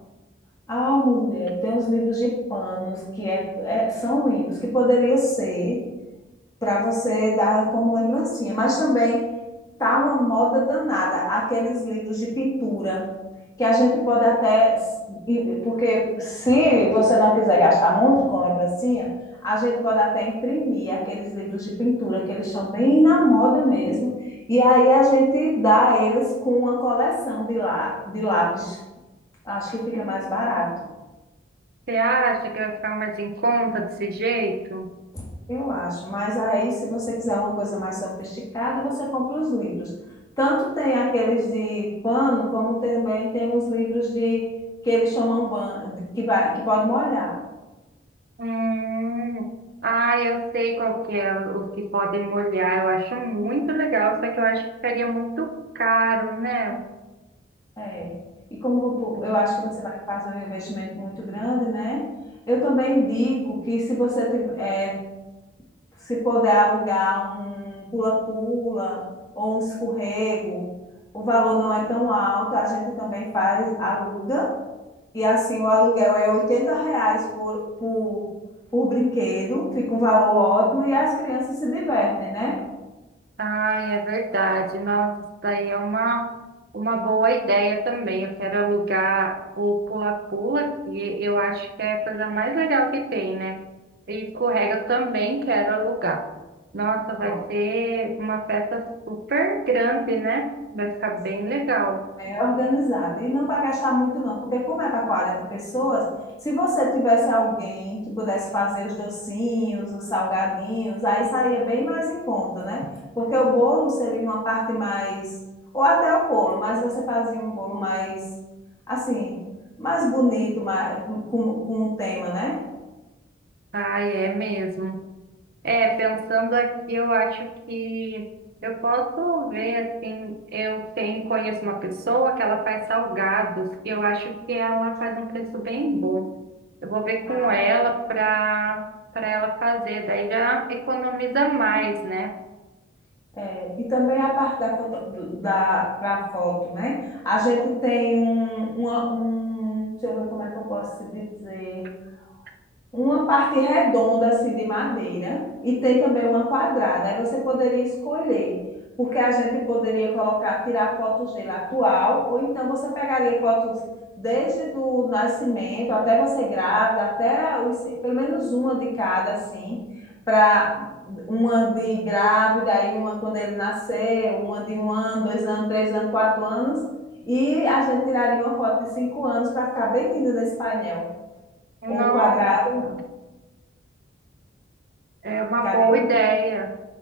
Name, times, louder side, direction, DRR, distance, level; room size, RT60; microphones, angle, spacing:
voice 1, 0.7-5.8 6.6-9.2 9.8-13.0 13.6-14.8 15.1-19.1 19.4-24.1 24.5-28.8 29.4-30.7 35.1-35.2 35.5-39.9 40.4-44.4 44.8-47.4 57.8-58.1 58.5-62.1 62.5-64.9 66.0-69.0 69.3-70.7 71.1-74.5 75.1-78.2 78.7-82.6 97.2-97.4 102.2-106.0 106.4-112.8 113.1-115.2 115.7-118.2 118.9-119.3 119.8-122.6 137.3-137.5 143.3-151.9 152.9-158.5 159.0-163.7 164.2-169.8 170.3-176.8 177.3-181.1 181.9-182.8 185.6-186.1, equal, 20° left, -4 dB, 1.6 m, -22 dB
voice 2, 31.9-34.9 48.4-49.5 49.8-56.8 59.1-59.5 83.4-85.1 85.4-86.3 86.7-93.6 94.1-96.2 96.7-102.0 123.7-125.0 125.6-128.3 128.6-136.3 136.8-138.9 139.1-142.3 181.8-182.5 182.9-183.0 185.2-186.8, right 3 dB, 50° right, 5 dB, 0.7 m, -24 dB
6.8 x 5.0 x 5.8 m, 1.1 s
head